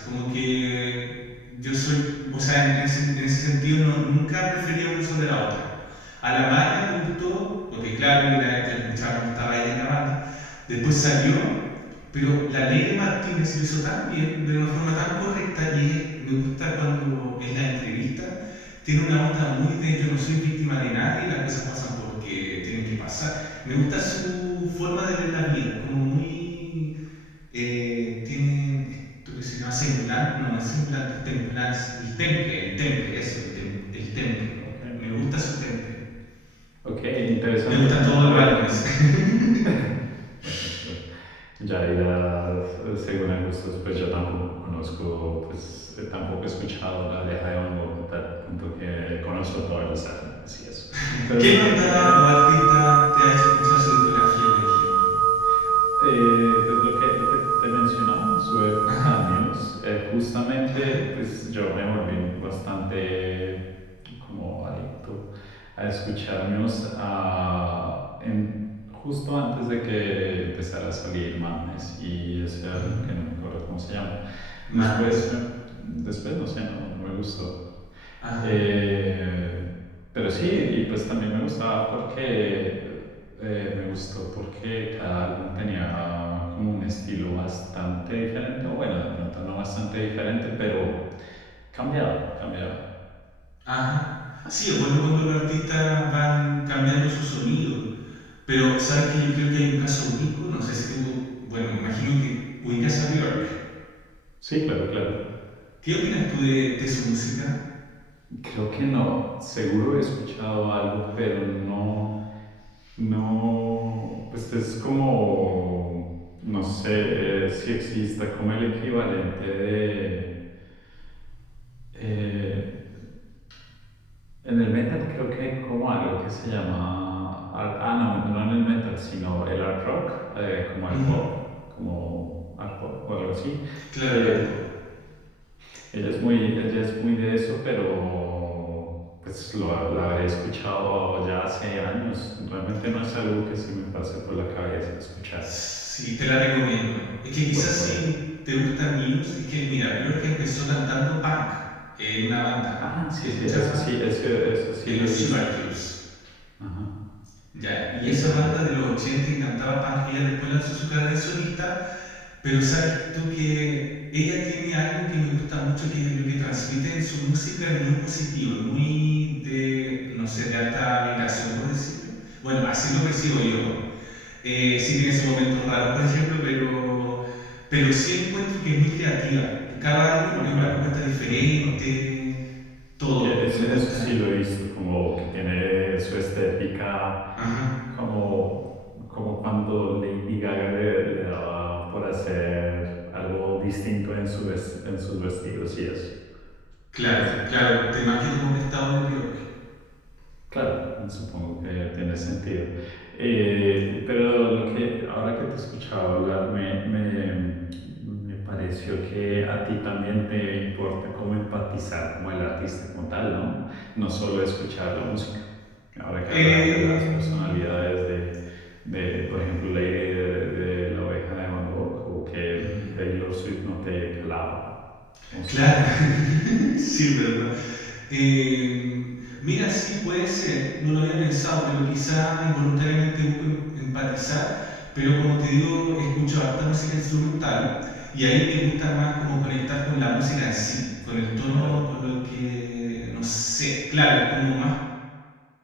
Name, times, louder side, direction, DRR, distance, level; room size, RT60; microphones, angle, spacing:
voice 1, 0.0-11.5 12.1-26.9 27.5-28.8 29.3-34.5 35.0-36.0 37.7-39.6 40.4-40.9 50.9-54.9 58.9-59.2 60.7-61.0 72.7-73.1 74.7-75.1 78.2-78.5 80.5-80.6 93.6-94.0 94.3-97.8 98.1-102.3 102.6-103.5 105.8-107.6 130.9-131.2 133.9-134.3 145.4-148.1 148.5-151.6 152.0-152.8 153.2-153.9 154.9-155.9 157.5-163.8 164.1-182.5 183.0-184.0 187.4-187.7 196.9-199.4 216.3-217.7 222.5-222.9 225.2-244.8, equal, 75° left, -8 dB, 1.1 m, -24 dB
voice 2, 34.6-35.0 36.8-38.5 39.6-39.9 40.4-52.2 55.4-55.7 56.0-63.6 64.0-68.5 68.9-77.5 77.9-79.7 80.1-83.1 83.4-91.5 91.7-92.8 94.4-94.6 104.4-105.2 108.4-112.1 113.0-116.0 116.4-120.3 121.9-122.7 124.4-131.3 131.8-132.3 132.6-134.5 135.6-138.9 139.2-145.8 147.5-148.0 152.8-155.3 156.6-156.9 158.0-158.6 180.3-181.8 183.2-187.4 187.9-188.6 188.9-196.1 200.5-215.4 216.0-224.6 225.3-225.9 241.5-241.8, right 1 dB, 75° right, -3 dB, 0.6 m, -27 dB
sound 1, 51.9-59.4, right 8 dB, 20° left, 0.3 m, -20 dB
4.2 x 2.4 x 2.4 m, 1.5 s
head